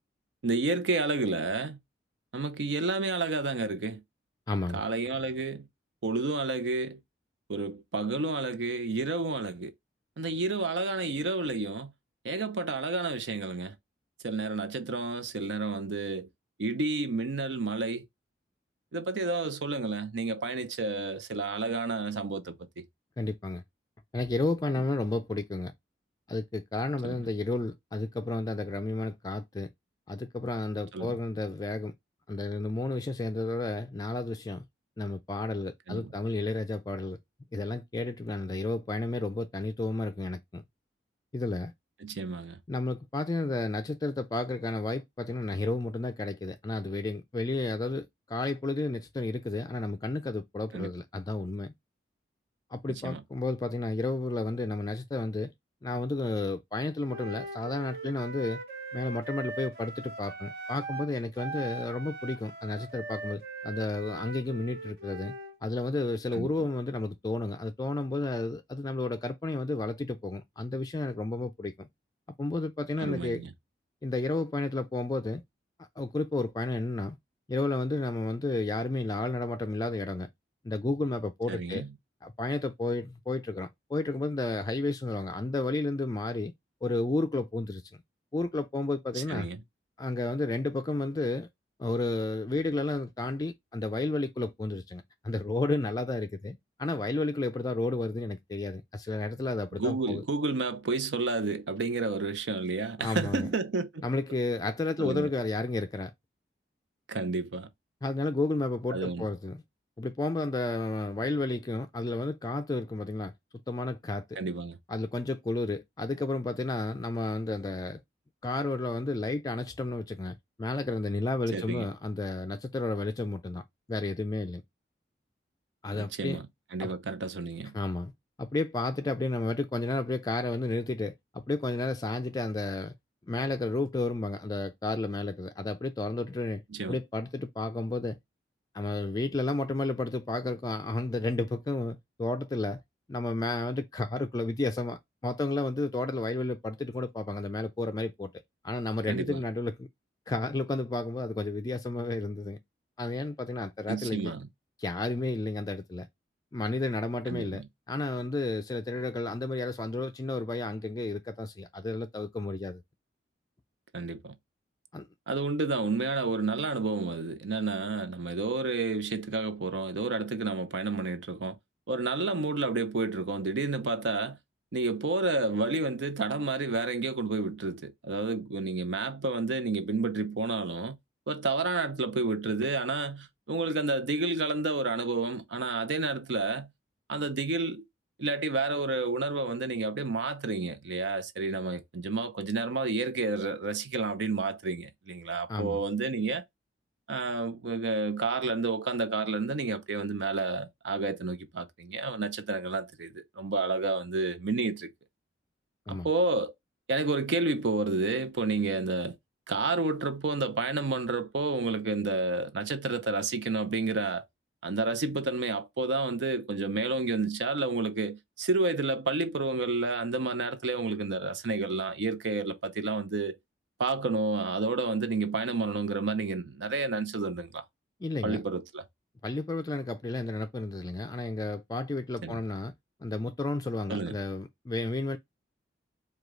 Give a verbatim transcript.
இந்த இயற்கை அழகுல, நமக்கு எல்லாமே அழகா தாங்க இருக்கு. ஆமாங்க. காலையும் அழகு, பொழுதும் அழகு, ஒரு பகலும் அழகு, இரவும் அழகு. அந்த இரவு அழகான இரவுலயும் ஏகப்பட்ட அழகான விஷயங்கள்ங்க. சில நேரம் நட்சத்திரம், சில நேரம் வந்து இடி, மின்னல், மழை. இத பத்தி ஏதாவது சொல்லுங்களேன். நீங்க பயணிச்ச சில அழகான சம்பவத்த பத்தி. கண்டிப்பாங்க. எனக்கு இரவு பயணம்னா ரொம்ப புடிக்குங்க. அதுக்கு காரணம் வந்து சொல்லுங்க, அந்த இருள், அதுக்கப்புறம் வந்து அந்த ரம்மியமான காத்து, அதுக்கப்புறம் அந்த சொல்லுங்க. போகிற அந்த வேகம். அந்த இந்த மூணு விஷயம் சேர்ந்ததோட நாலாவது விஷயம், நம்ம பாடல்கள். அதுவும் கண்டிப்பா. தமிழ் இளையராஜா பாடல்கள். இதெல்லாம் கேட்டுட்டு அந்த இரவு பயணமே ரொம்ப தனித்துவமா இருக்குங்க எனக்கும். இதுல நிச்சயமாங்க. நம்மளுக்கு பார்த்தீங்கன்னா, இந்த நட்சத்திரத்த பார்க்கறக்கான வாய்ப்பு பார்த்தீங்கன்னா, நான் இரவு மட்டும் தான் கிடைக்குது. ஆனா அது வெடிங் வெளிய அதாவது காலை பொழுது நட்சத்திரம் இருக்குது. ஆனா நம்ம கண்ணுக்கு அது கண்டிப்பா. புலப்படுறதில்ல. அதான் உண்மை. அப்படி நிச்சயமா. பார்க்கும்போது பார்த்தீங்கன்னா, இரவுல வந்து நம்ம நட்சத்திரம் வந்து நான் வந்து பயணத்தில மட்டும் இல்ல, சாதாரண நாட்கள்லயும் நான் வந்து மேல மொட்டை மாடில போய் படுத்துட்டு பார்ப்பேன். பார்க்கும்போது எனக்கு வந்து ரொம்ப பிடிக்கும். அந்த நட்சத்திரம் பார்க்கும்போது. அந்த அங்க இங்கேயும் மின்னிட்டு இருக்கிறது. அதில வந்து சில கண்டிப்பா. உருவம் வந்து நமக்கு தோணுங்க. அது தோணும்போது அது அது நம்மளோட கற்பனைய வந்து வளர்த்திட்டு போகும். அந்த விஷயம் எனக்கு ரொம்பவே பிடிக்கும். அப்பம்போது பார்த்தீங்கன்னா, எனக்கு அருமைங்க. இந்த இரவு பயணத்தில போம்போது, அ குறிப்பா ஒரு பயணம் என்னன்னா, இரவுல வந்து நம்ம வந்து யாருமே இல்ல. ஆள் நடமாட்டம் இல்லாத இடங்க. இந்த Google மேப்ப போட்டுட்டு, சரிங்க. அ பயணத்த போய் போயிட்டுருக்கிறோம். போயிட்டுருக்கும்போது இந்த ஹைவேஸ்ன்னு சொல்லுவாங்க. அந்த வழியிலருந்து மாறி ஒரு ஊருக்குள்ள பூந்துருச்சுங்க. ஊருக்குள்ள போம்போது பார்த்தீங்கன்னா, சரிங்க. அங்க வந்து ரெண்டு பக்கம் வந்து ஒரு வீடுகளெல்லாம் தாண்டி அந்த வயல்வெளிக்குள்ள பூந்துருச்சுங்க. அந்த ரோடு நல்லா தான் இருக்குது. ஆனா வயல்வெளிக்குள்ள எப்படிதான் ரோடு வருதுன்னு எனக்கு தெரியாது. சில இடத்துல அது அப்படித்தான் Google போகுது. Google மேப் பொய் சொல்லாது அப்படிங்கிற ஒரு விஷயம் இல்லையா? ஆமாங்க. நம்மளுக்கு அத்தன இடத்துல சொல்லுங்க. உதவுறதுக்கு வேற யாருங்க இருக்கிறா? கண்டிப்பா. அதனால Google மேப்ப அது போட்டு உண்ம. போறது. அப்படி போம்போது அந்த வயல்வெளிக்கும், அதில வந்து காத்து இருக்கும் பார்த்தீங்களா? சுத்தமான காத்து. கண்டிப்பாங்க. அதில கொஞ்சம் குளுரு. அதுக்கப்புறம் பார்த்தீங்கன்னா, நம்ம வந்து அந்த காரோட வந்து லைட் அணைச்சுட்டோம்னு வச்சுக்கங்க, மேல இருக்கிற அந்த நிலா சரிங்க. வெளிச்சமும், அந்த நட்சத்திரோட வெளிச்சம் மட்டும் தான். வேற எதுவுமே இல்லைங்க. அது அப்படியே நிச்சயமா. அப் கண்டிப்பா. கரெக்ட்டா சொன்னீங்க. ஆமா. அப்படியே பார்த்துட்டு, அப்படியே நம்ம பாட்டுக்கு கொஞ்ச நேரம் அப்படியே கார வந்து நிறுத்திட்டு, அப்படியே கொஞ்ச நேரம் சாஞ்சுட்டு, அந்த மேல இருக்கிற ரூஃப் டோரும்பாங்க. அந்த கார்ல மேல இருக்கிறது. அத அப்படியே தொறந்து விட்டுட்டு, நிச்சயமா. அப்படியே படுத்துட்டு பார்க்கும்போது நம்ம வீட்லலாம் மொட்டை மாடில படுத்து பார்க்கறக்கும், அந்த ரெண்டு பக்கம் தோட்டத்தில, நம்ம மே வந்து காருக்குள்ள வித்தியாசமா மத்தவங்கலாம் வந்து தோட்டத்தில வயல்வெளியில படுத்துட்டு கூட பார்ப்பாங்க. அந்த மேல கூர மாரி போட்டு. ஆனா நம்ம கண்டிப்பா. 2த்துக்கும் நடுவுல கார்ல உட்காந்து பார்க்கும்போது, அது கொஞ்சம் வித்தியாசமாவே இருந்ததுங்க. அது ஏன்னு பார்த்தீங்கன்னா, அந்த ராத்திரில ய நிச்சயமா. யாருமே இல்லைங்க அந்த இடத்துல. மனித நடமாட்டமே இல்ல. கண்டிப்பா. ஆனா வந்து சில திருடர்கள் அந்த மாரி யாராச்சும் வந்துரும். சின்ன ஒரு பயம் அங்கங்க இருக்கத்தான் செய்யும். அதெல்லாம் தவிர்க்க முடியாது. கண்டிப்பா. அந் அது உண்டுதான். உண்மையான ஒரு நல்ல அனுபவம் அது. என்னன்னா, நம்ம ஏதோ ஒரு விஷயத்துக்காக போறோம். ஏதோ ஒரு இடத்துக்கு நம்ம பயணம் பண்ணிட்டுருக்கோம். ஒரு நல்ல மூட்ல அப்படியே போயிட்டுருக்கோம். திடீர்னு பார்த்தா, நீங்க போற வழி வந்து தடம் மாறி வேற எங்கேயோ கொண்டு போய் விட்டுருது. அதாவது கு- நீங்க மேப்ப வந்து நீங்க பின்பற்றி போனாலும், ஒரு தவறான இடத்துல போய் விட்டுருது. ஆனா, உங்களுக்கு அந்த திகில் கலந்த ஒரு அனுபவம். ஆனா, அதே நேரத்துல அந்த திகில் இல்லாட்டி வேற ஒரு உணர்வ வந்து நீங்க அப்படியே மாத்துறீங்க இல்லையா? சரி நம்ம கொஞ்சமா கொஞ்ச நேரமாவது இயற்கைய ர ரசிக்கலாம் அப்படின்னு மாத்துறீங்க இல்லைங்களா? அப்போ ஆமா. வந்து நீங்க அ க கார்லருந்து உட்காந்த கார்லருந்து நீங்க அப்படியே வந்து மேல ஆகாயத்த நோக்கி பார்க்குறீங்க. நட்சத்திரங்கள்லாம் தெரியுது. ரொம்ப அழகா வந்து மின்னிட்டு இருக்கு. ஆமா. அப்போ எனக்கு ஒரு கேள்வி இப்போ வருது. இப்போ நீங்க இந்த கார் ஓட்டுறப்போ, இந்த பயணம் பண்றப்போ, உங்களுக்கு இந்த நட்சத்திரத்த ரசிக்கணும் அப்படிங்கிற அந்த ரசிப்பு தன்மை அப்போ தான் வந்து கொஞ்சம் மேலோங்கி வந்துச்சா? இல்ல உங்களுக்கு சிறு வயதில பள்ளி பருவங்கள்ல அந்த மாரி நேரத்திலேயே உங்களுக்கு இந்த ரசனைகள்லாம், இயற்கைகள பத்திலாம் வந்து பார்க்கணும். அதோட வந்து நீங்க பயணம் பண்ணணுங்கிற மாரி நீங்க நெறைய நெனச்சது உண்டுங்களா? இல்லைங்க. பள்ளி பருவத்தில? பள்ளி பருவத்தில எனக்கு அப்படிலாம் எந்த நினப்பும் இருந்தது இல்லைங்க. ஆனா எங்க பாட்டி வீட்ல சரிங்க. போனோம்னா, அந்த முத்தரோன்னு சொல்லுவாங்க. சொல்லுங்க. அந்த வே வீண்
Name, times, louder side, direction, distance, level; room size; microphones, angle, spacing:
voice 1, 0.4-1.8 2.3-4.0 4.7-5.7 6.0-7.0 7.5-9.7 10.2-11.9 12.2-13.7 14.2-16.3 16.6-18.0 18.9-22.8 27.0-27.2 30.9-31.2 35.9-36.1 42.0-42.6 50.7-50.9 53.0-53.2 66.3-66.5 73.0-73.5 81.5-81.9 89.1-89.6 99.7-103.9 105.0-105.3 107.1-107.7 108.9-109.3 114.4-114.8 121.5-121.9 125.9-126.5 126.7-127.7 136.7-137.0 149.1-149.4 153.9-154.5 157.3-157.6 163.9-164.3 165.3-171.6 171.9-174.4 174.7-181.0 181.3-186.7 187.1-187.8 188.2-196.4 197.1-204.9 205.9-206.5 206.9-209.2 209.5-214.2 214.6-223.4 223.8-227.6 228.2-228.8 232.2-232.4 233.9-234.2, right 3 dB, 85° right, 0.6 m, -30 dB
voice 2, 4.5-4.8 23.2-23.6 24.1-25.7 26.3-29.7 30.1-31.9 32.3-34.6 35.0-37.2 37.5-40.6 41.3-41.7 42.7-51.7 52.7-55.5 55.8-58.6 58.9-65.3 65.6-71.9 72.4-73.4 74.0-75.4 75.8-77.2 77.5-80.3 80.6-81.8 82.2-86.5 86.8-87.8 88.3-89.5 90.0-91.5 91.8-100.2 103.0-103.5 104.0-106.1 108.0-109.6 110.0-113.3 113.7-114.4 114.9-118.0 118.4-123.6 123.9-124.6 125.8-126.4 126.8-126.9 127.7-128.1 128.4-132.9 133.3-138.2 138.7-142.8 143.1-148.3 148.6-149.9 150.3-152.6 153.0-154.3 154.8-156.1 156.5-162.8 164.9-165.1 195.5-195.8 205.9-206.1 228.0-228.4 229.2-232.7 233.0-235.2, left 2 dB, 20° left, 0.3 m, -32 dB
Wind instrument woodwind instrument, 57.1-61.1 61.4-65.6, right 3 dB, 60° right, 1.0 m, -40 dB
4.8 x 2.3 x 3.6 m
head